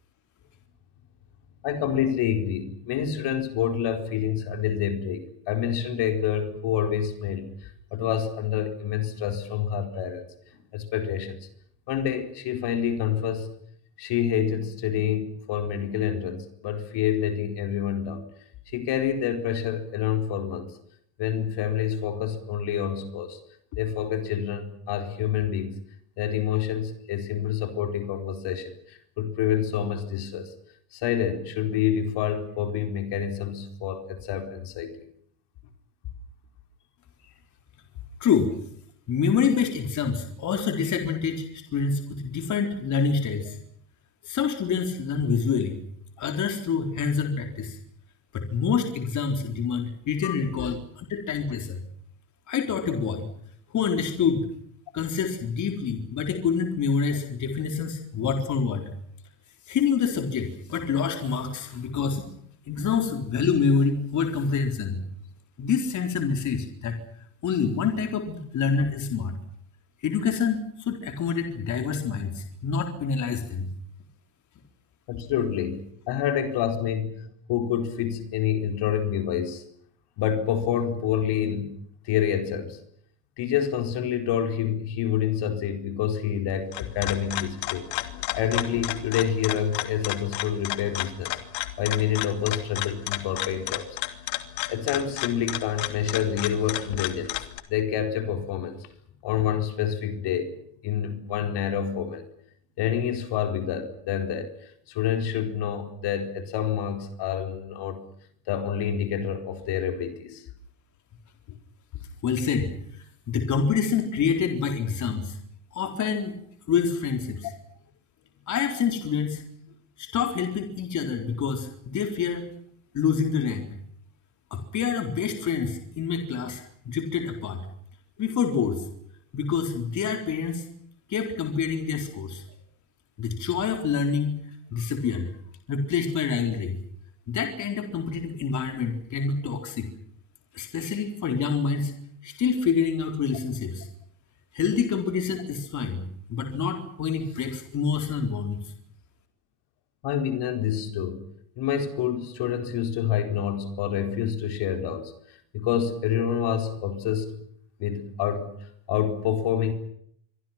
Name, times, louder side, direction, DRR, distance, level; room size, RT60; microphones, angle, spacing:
voice 1, 1.6-7.5 7.9-10.2 10.7-11.4 11.9-13.5 14.0-18.3 18.7-20.7 21.2-23.4 23.7-25.7 26.2-30.5 30.9-35.0 50.2-50.7 75.1-79.6 80.2-81.8 82.0-82.8 83.4-87.9 88.3-91.4 91.8-93.9 94.7-98.9 99.2-100.5 100.8-102.3 102.8-108.0 108.5-110.4 150.0-151.3 151.6-155.1 155.5-157.4 157.8-159.7, left 9 dB, 55° left, 7 dB, 4.6 m, -27 dB
voice 2, 38.2-38.5 39.1-43.6 44.3-45.8 46.2-47.8 48.3-51.8 52.5-53.3 53.7-54.5 54.9-58.9 59.7-62.3 62.7-65.0 65.6-67.0 67.4-69.3 70.0-70.6 70.9-73.7 112.2-112.7 113.3-115.4 115.7-116.4 116.7-117.5 118.5-119.4 120.0-122.5 122.9-123.7 124.5-127.6 128.2-128.8 129.3-130.6 131.1-132.4 133.2-134.4 134.7-135.3 135.7-136.8 137.3-139.9 140.5-141.9 142.2-143.9 144.5-146.0 146.3-148.6, left 6 dB, 35° left, 5 dB, 4.1 m, -27 dB
Old clock, 86.5-97.6, left 17 dB, 85° left, 3.0 m, -32 dB
29.5 x 24.5 x 5.9 m, 0.67 s
cardioid pair, 140°, 49 cm